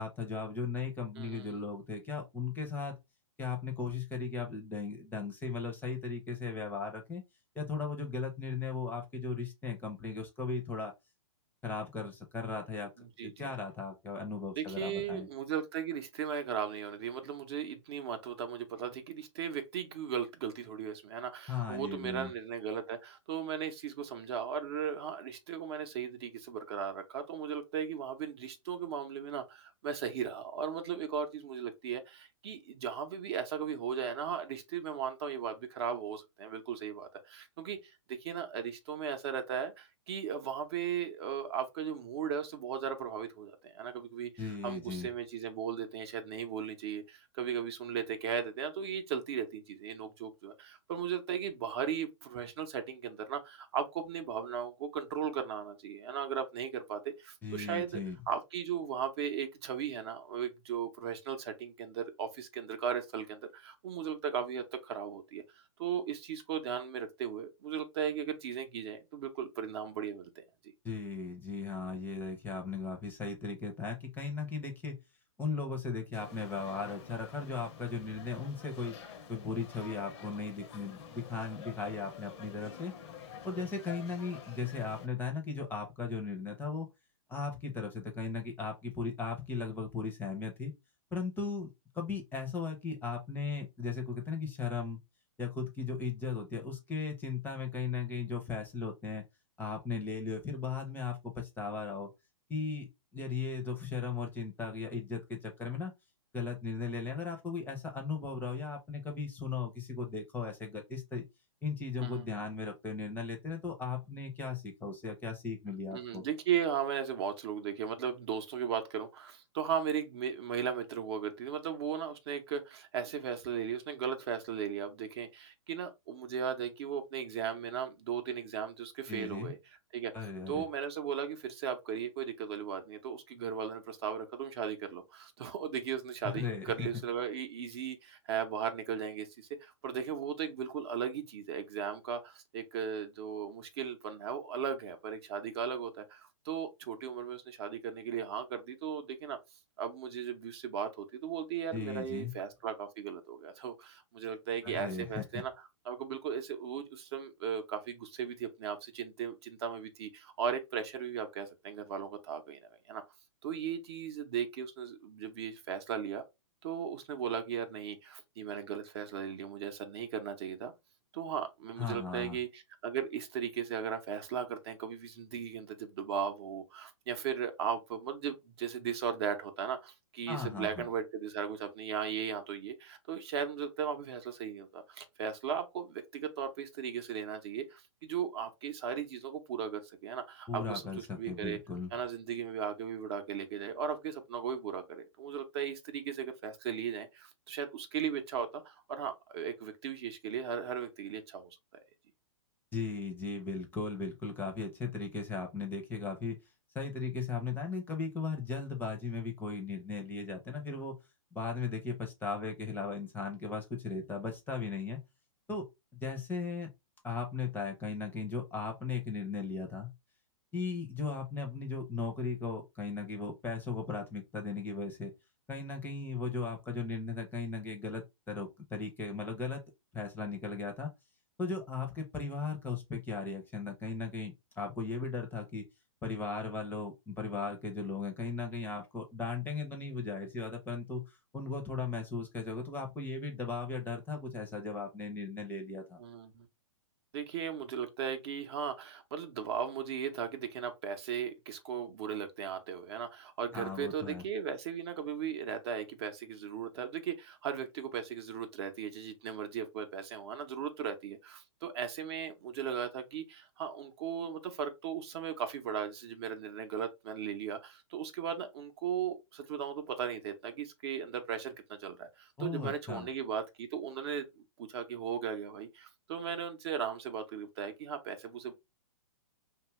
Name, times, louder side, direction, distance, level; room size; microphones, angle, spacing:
voice 1, 0.0-3.0 3.4-7.2 7.6-10.9 11.6-12.9 13.2-15.3 21.5-22.3 44.4-45.1 57.4-58.2 70.8-75.0 75.4-78.9 79.3-82.9 83.4-86.9 87.3-90.7 91.1-95.0 95.4-99.2 99.6-102.1 102.5-105.9 106.3-111.2 111.6-116.2 129.1-129.5 130.1-130.6 136.2-136.9 151.7-152.3 154.6-155.4 171.8-172.4 180.3-180.9 190.5-191.9 202.7-206.4 206.7-211.0 211.3-215.0 215.5-215.7 215.9-216.7 217.0-219.9 220.5-225.1 225.5-229.6 229.9-230.9 231.4-235.6 236.0-241.0 241.3-246.0 253.5-254.2 272.4-273.1, left 5 dB, 10° left, 0.5 m, -37 dB
voice 2, 1.2-1.6 13.0-13.5 14.6-58.0 58.3-70.4 112.0-112.3 115.9-129.6 129.9-130.1 130.5-149.4 149.8-155.5 155.8-163.0 163.4-166.2 166.6-170.7 171.1-191.6 191.9-201.6 246.0-246.5 247.1-278.5, right 8 dB, 50° right, 0.7 m, -37 dB
sound 1, 76.1-85.1, left 8 dB, 55° left, 0.6 m, -49 dB
2.7 x 2.3 x 3.0 m
hypercardioid pair, 125°, 17 cm